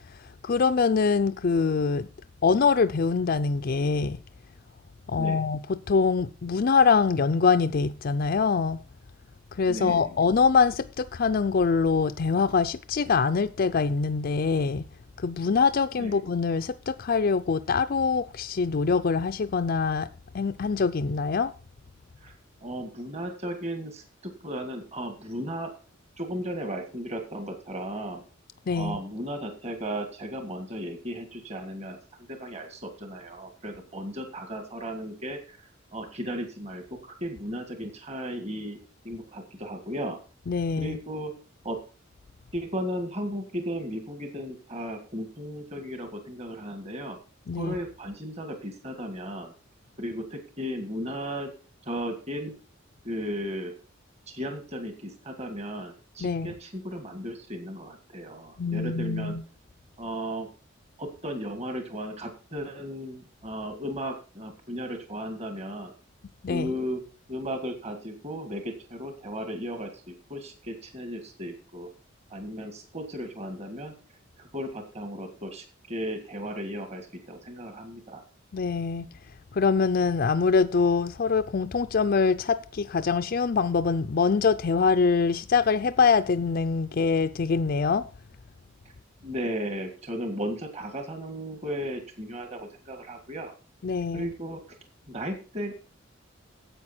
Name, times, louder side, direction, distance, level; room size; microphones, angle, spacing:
voice 1, 0.4-2.1 2.4-4.2 5.1-8.8 9.6-14.8 15.2-20.1 20.3-21.5 28.7-29.0 40.5-41.0 47.5-47.8 56.2-56.5 58.6-59.4 66.4-66.7 78.5-79.1 79.5-88.0 93.8-94.3, left 5 dB, 50° left, 0.4 m, -24 dB
voice 2, 9.7-10.1 16.0-16.1 22.2-22.3 22.6-25.7 26.2-28.2 28.7-32.0 32.3-38.8 39.0-40.2 40.8-41.3 41.6-41.8 42.5-47.2 47.6-49.5 50.0-51.5 51.9-52.5 53.0-53.7 54.3-59.4 60.0-60.5 61.0-65.9 66.5-67.0 67.3-71.9 72.3-73.9 74.4-78.2 89.2-93.5 94.1-94.6 95.1-95.7, equal, 35° right, 1.8 m, -35 dB
11.0 x 8.1 x 4.3 m
head